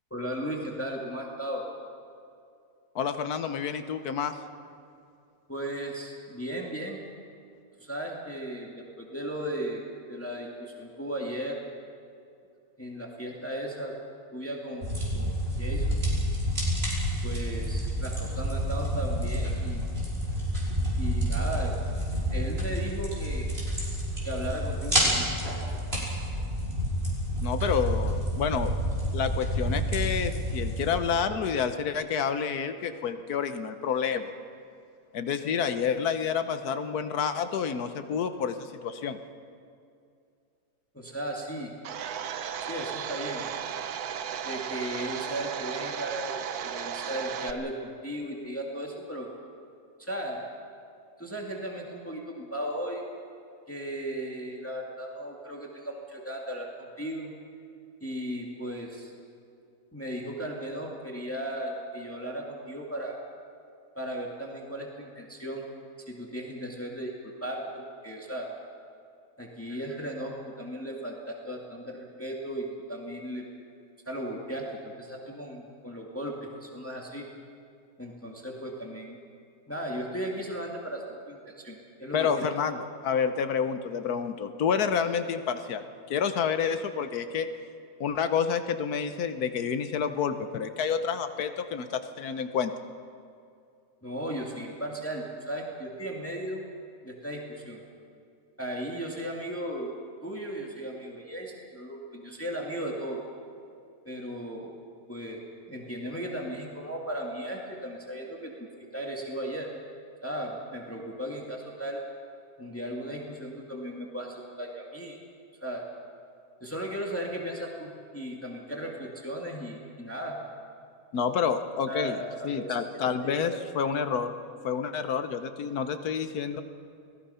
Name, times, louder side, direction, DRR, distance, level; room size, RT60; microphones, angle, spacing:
voice 1, 0.1-1.6 5.5-7.1 7.8-11.6 12.8-14.0 14.3-16.0 17.2-19.9 20.9-21.8 22.3-23.5 24.2-25.3 40.9-41.7 42.6-43.5 44.4-49.3 50.0-50.4 51.2-53.0 53.7-57.3 58.0-59.1 59.9-63.2 64.0-65.7 66.1-68.5 69.4-73.4 74.1-77.3 78.0-79.2 79.7-82.5 94.0-96.6 97.0-97.8 98.6-99.9 100.2-103.2 104.1-104.7 105.1-109.7 110.2-112.0 112.6-115.2 115.6-115.9 116.6-120.4 121.9-123.4, right 1 dB, 10° left, -1 dB, 2.2 m, -36 dB
voice 2, 2.9-4.4 27.4-28.7 29.1-34.3 35.1-39.2 82.1-87.5 88.0-92.7 121.1-124.4 124.6-126.6, left 6 dB, 90° left, 9 dB, 1.5 m, -29 dB
sound 1, 14.8-30.9, equal, 40° right, 5.7 m, -29 dB
Domestic sounds home sounds, 41.8-47.5, right 8 dB, 80° right, 1.4 m, -35 dB
29.5 x 18.5 x 5.7 m, 2.4 s
omnidirectional pair, 1.6 m